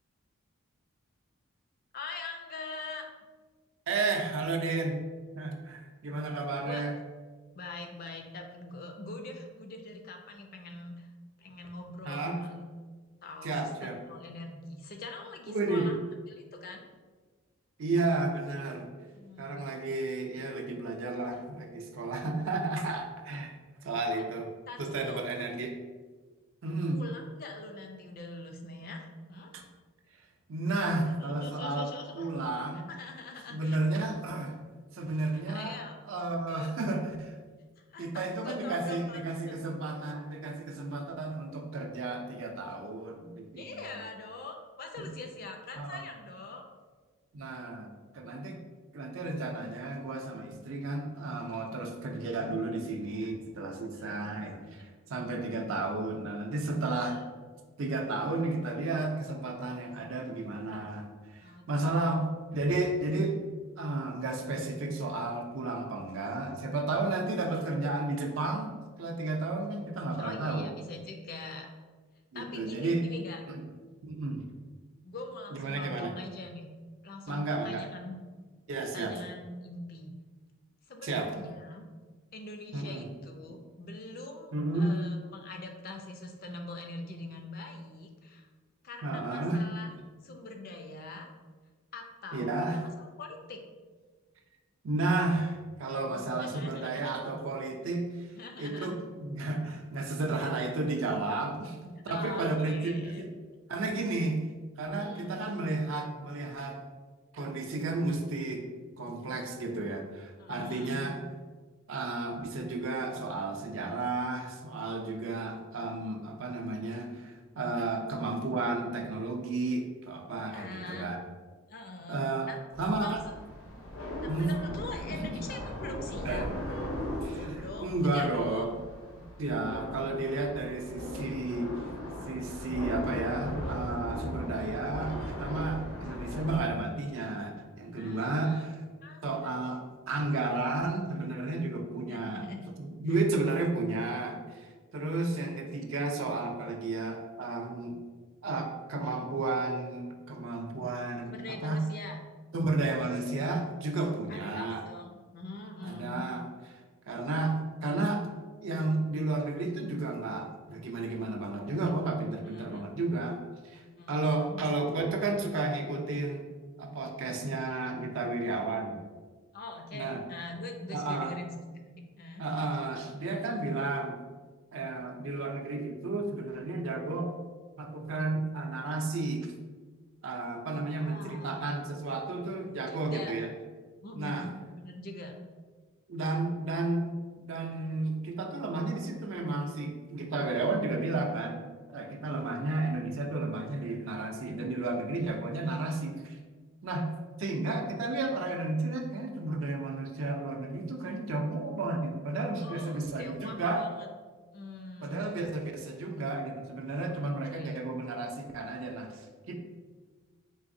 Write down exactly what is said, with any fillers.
Hai Angga, Eh, halo Din. Gimana gue kabarnya? baik-baik, tapi gue gue udah udah dari kapan nih pengen pengen ngobrolin Hah? soal Siap, listrik siap. atau energi. Secara lo lagi sekolah Wih, ambil itu kan? iya benar. Sekarang Hmm. lagi ya lagi belajar lah, lagi sekolah soal itu. Ntar Sustainable dulu, energy. Hmm. pulang nggak lu nanti udah lulus nih ya? Hmm? Nah, kalau soal pulang, sebenarnya sebenarnya Ayo, eh, kita itu kan dikasih betul dikasih betul. kesempatan dikasih kesempatan untuk kerja tiga tahun Iya minimal. dong, masa lu sia-siakan sayang dong. Nah, ke- nanti nanti rencananya gua sama istri kan uh, mau terus kerja dulu di sini setelah selesai sampai tiga tahun. Nah, nanti setelah tiga tahun nih kita lihat kesempatan yang ada bagaimana. Masalah jadi jadi uh, nggak spesifik soal pulang apa enggak. Siapa tahu nanti dapat kerjaan di Jepang setelah tiga tahun kan kita nggak Oh pernah tahu iya bisa juga. Tapi gitu. gini, Jadi gini gak? Gue mau langsung gimana ngomong gimana? aja nih. Langsung Mangga mangga. pertanyaan Ya siap siap. pertanyaan inti. Siap. Sebenarnya Indonesia Mm-mm. itu belum eh, Mm-mm. mengadaptasi sustainable energy dengan baik karena Ah, masalah sumber daya atau karena iya. masalah politik. Nah, kalau masalah sumber daya atau politik itu nggak nggak sesederhana itu dijawab. Tapi pada Oke. prinsipnya sih, karena gini, karena kita kan melihat melihat kondisi kan mesti kompleks gitu ya. Artinya Mm-mm. uh, bisa juga soal sejarah, soal juga um, apa namanya uh, kemampuan teknologi atau apa kayak gitu kan. Ah, ah. Uh, Tapi sama, maksud, tapi menurut lo Indonesia emang belum siap sebelum enggak kejadian dong. itu? Ya, kalau dilihat dari sisi sisi apa ya uh, sumber daya, pertama Indonesia mah nggak ada matinya. Yang kedua, Ah, soal anggaran sebenarnya juga punya duit sebenarnya punya. Terus yang ketiga soal apa lagi ya um, uh, kemampuan kemampuan sumber daya apa manusia sumber daya manusia juga punya. ada dong. Ada Mm-mm. karena karena yang di luar negeri itu juga nggak nggak gimana-gimana banget juga kok nggak pintar-pintar banget juga. Kalau kalau gue tuh kan suka ngikutin uh, podcastnya Gita Wirjawan. Oh oke. Nah, Nah, gue gue uh, juga uh, dengerin sih. uh, uh, dia kan bilang eh, di luar negeri itu sebenarnya jago lakukan uh, narasi uh, apa namanya Oh, menceritakan sesuatu tuh jago gitu juga. ya. Nah, Mm-mm. Bener juga. dan dan dan kita tuh lemahnya di situ memang si kita Wirawan juga bilang kan eh, kita lemahnya Indonesia tuh lemahnya di narasi dan di luar negeri jagonya narasi. Nah, sehingga kita lihat orang Indonesia kan kayak sumber daya manusia luar negeri itu kayaknya jago banget gitu. Padahal Oh, biasa-biasa aja skill juga. mahal banget. Padahal Hmm. biasa-biasa juga gitu. Sebenarnya cuma mereka Iya. jago menarasikan aja. Nah,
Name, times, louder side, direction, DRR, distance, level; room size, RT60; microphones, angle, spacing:
voice 1, 1.9-3.1 6.7-6.9 7.6-11.1 11.4-12.6 13.2-13.6 13.8-15.9 16.3-16.8 19.1-19.6 24.1-24.2 24.6-25.3 26.9-29.6 31.0-32.3 32.9-33.8 35.5-36.0 36.5-36.7 37.8-39.7 43.6-46.7 53.9-54.9 57.0-57.2 61.4-62.2 67.4-67.6 70.2-71.7 72.3-73.4 75.0-76.7 77.0-78.2 78.9-80.1 80.9-81.8 82.3-88.5 88.8-89.9 90.2-91.3 91.9-93.6 96.1-97.1 98.4-99.0 102.1-103.3 105.0-105.4 110.4-111.1 120.5-121.1 121.7-122.2 122.5-122.6 123.0-123.3 124.2-126.5 127.3-128.7 137.9-138.7 139.0-139.5 141.8-142.6 151.2-152.2 154.3-156.3 162.4-162.9 164.0-164.6 169.5-172.4 180.8-181.7 182.7-183.4 184.0-184.5 184.8-185.3 195.6-195.7 202.6-204.1 204.5-205.3 207.1-207.8, left 2 dB, 45° left, 4 dB, 0.4 m, -43 dB
voice 2, 3.9-5.0 5.3-6.9 12.0-12.4 13.4-14.0 15.5-15.9 17.8-18.9 19.4-23.5 23.8-24.5 24.8-25.7 26.6-27.0 29.5-29.6 30.2-32.9 33.5-34.6 34.9-35.8 36.0-37.4 38.0-43.9 45.0-45.1 45.8-46.0 47.3-47.9 48.1-48.6 48.9-57.2 57.8-62.3 62.5-63.4 63.8-70.7 72.3-73.1 73.5-73.7 74.0-74.5 75.5-76.1 77.3-77.9 78.7-79.2 81.0-81.3 82.7-83.1 84.5-85.0 89.0-89.6 92.3-92.8 94.8-103.3 103.7-104.4 104.8-106.8 107.3-108.6 109.0-111.2 111.9-121.2 122.1-123.2 124.3-124.6 125.1-125.4 126.2-126.4 127.2-128.8 129.4-131.9 132.3-138.8 139.2-142.5 142.8-148.0 148.4-151.8 152.5-154.8 155.8-156.4 157.1-158.3 158.6-166.5 166.8-169.0 169.9-170.2 170.9-171.4 172.4-174.2 174.7-177.3 177.8-179.5 180.2-183.5 184.1-184.5 186.1-191.6 191.9-196.4 196.8-197.1 197.4-203.9 205.0-209.5, right 2 dB, 70° right, 3 dB, 0.4 m, -32 dB
sound 1, 122.7-136.6, left 1 dB, 80° left, 0.9 m, -38 dB
3.8 x 3.4 x 2.6 m, 1.4 s
head